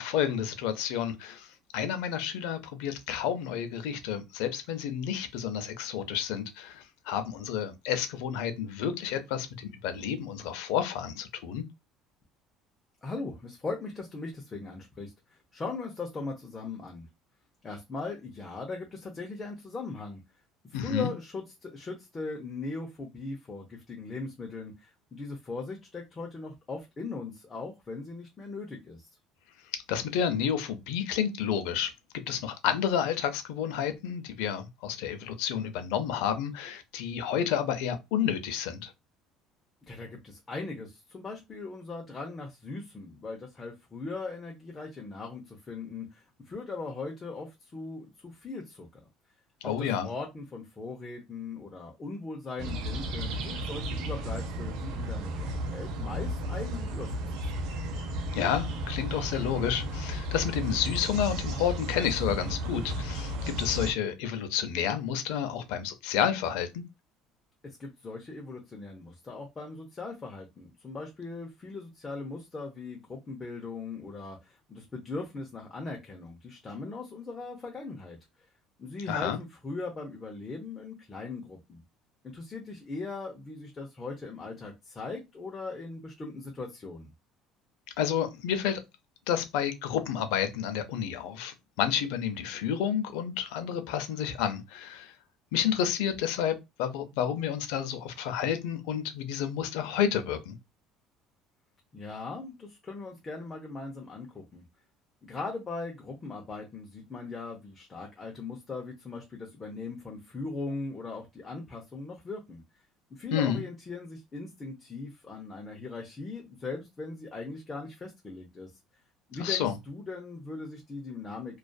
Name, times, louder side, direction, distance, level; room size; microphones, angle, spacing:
voice 1, 0.0-11.6 20.7-21.1 29.7-31.9 32.3-38.9 49.6-50.1 58.3-66.8 79.1-79.4 88.0-88.8 89.3-95.1 95.5-100.5 113.3-113.6 119.4-119.7, left 9 dB, 85° left, 0.5 m, -30 dB
voice 2, 13.0-17.1 17.6-20.2 20.7-29.1 39.8-49.0 49.6-57.3 67.6-78.2 78.8-81.8 82.2-87.1 101.9-104.6 105.2-112.6 113.1-118.7 119.3-121.6, left 3 dB, 25° left, 0.6 m, -39 dB
sound 1, 52.6-63.9, equal, 70° right, 0.6 m, -34 dB
2.5 x 2.3 x 2.2 m
cardioid pair, 120°, 0 cm